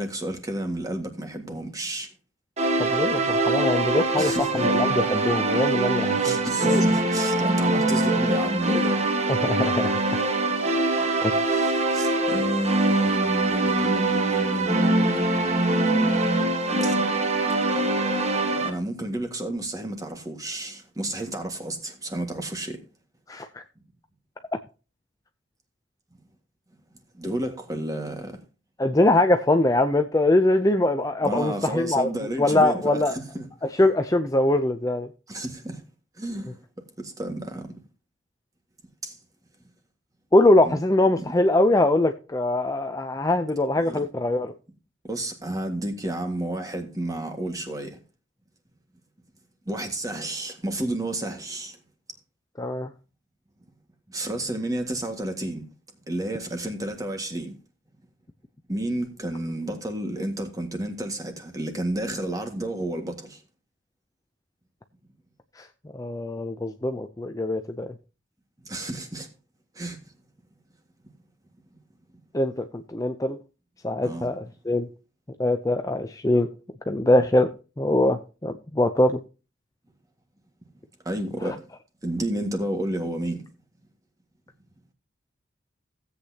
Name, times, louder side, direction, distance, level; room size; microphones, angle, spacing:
voice 1, 0.0-2.1 4.2-4.6 6.1-9.1 11.4-16.5 16.8-17.0 18.5-22.8 27.1-28.4 31.2-33.5 35.3-35.8 36.2-36.6 37.0-37.8 39.0-39.2 40.6-40.8 43.8-44.0 45.0-48.0 49.6-51.8 54.1-55.7 56.1-57.6 58.7-63.4 68.6-69.3 69.7-70.1 74.0-74.3 81.0-81.6 82.0-83.4, right 1 dB, 15° right, 1.7 m, -31 dB
sound 1, 2.6-18.7, right 2 dB, 35° right, 1.4 m, -23 dB
voice 2, 2.8-6.2 6.6-6.8 9.3-10.0 11.2-11.4 23.3-23.6 28.8-33.1 33.8-35.1 40.3-44.5 52.6-52.9 65.6-65.7 65.9-67.9 72.3-73.4 73.8-74.9 75.4-76.5 76.9-77.5 77.8-79.2, left 1 dB, 15° left, 0.5 m, -22 dB
16.5 x 8.3 x 2.8 m
head